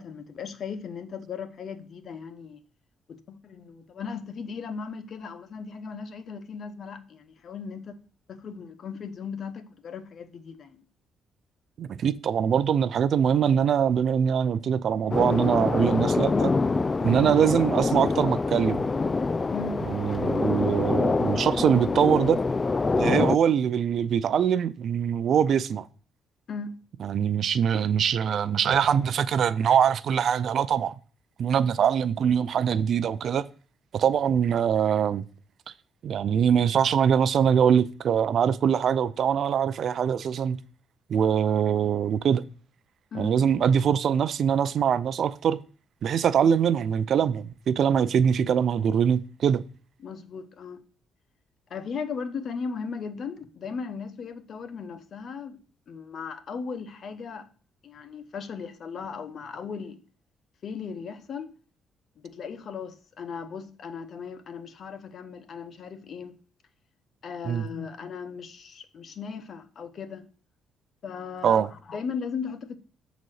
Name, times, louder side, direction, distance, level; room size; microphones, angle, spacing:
voice 1, 0.0-2.6 3.1-8.0 8.3-10.8 17.2-17.3 19.5-19.8 26.5-26.8 43.1-43.4 50.0-50.8 51.7-55.6 55.9-57.5 57.8-60.0 60.6-61.5 62.2-66.3 67.2-70.3 71.0-72.8, left 5 dB, 55° left, 0.9 m, -37 dB
voice 2, 11.8-16.5 17.0-18.9 19.9-22.4 23.0-25.9 27.0-30.9 31.4-33.4 33.9-35.2 36.0-40.6 41.1-42.4 43.1-45.6 46.0-49.6 67.4-67.7 71.4-71.7, right 8 dB, 60° right, 0.4 m, -23 dB
sound 1, 15.1-23.4, left 3 dB, 30° left, 0.3 m, -25 dB
7.3 x 4.1 x 6.4 m
cardioid pair, 90°, 0 cm